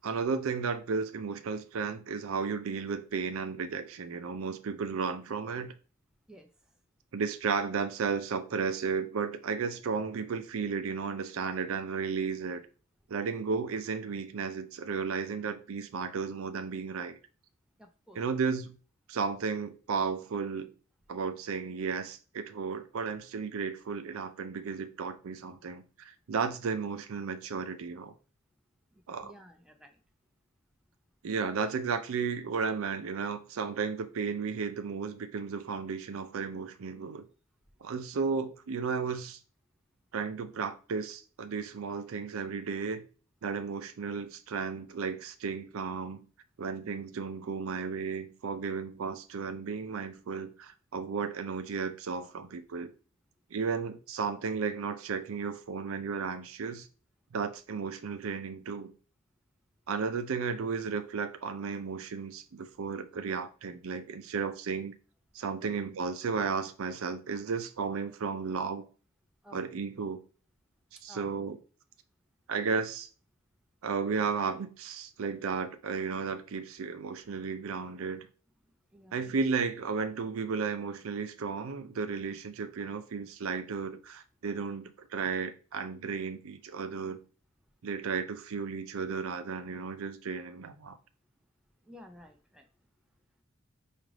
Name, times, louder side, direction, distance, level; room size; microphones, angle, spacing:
voice 1, 0.0-5.7 7.1-12.7 13.1-17.2 18.2-18.8 19.1-20.7 21.1-28.1 29.1-29.3 31.2-37.3 37.8-39.4 40.1-43.0 43.4-46.2 46.6-52.9 53.5-56.9 57.3-58.9 59.9-64.9 65.3-68.9 69.5-70.2 71.0-71.6 72.5-73.1 73.8-78.2 79.1-87.2 87.8-91.0, right 5 dB, 80° right, 0.4 m, -34 dB
voice 2, 17.8-18.2 28.9-30.0 65.6-65.7 69.4-69.6 71.1-71.3 78.9-79.4 91.9-92.7, equal, 5° right, 0.4 m, -53 dB
4.9 x 2.4 x 3.1 m
head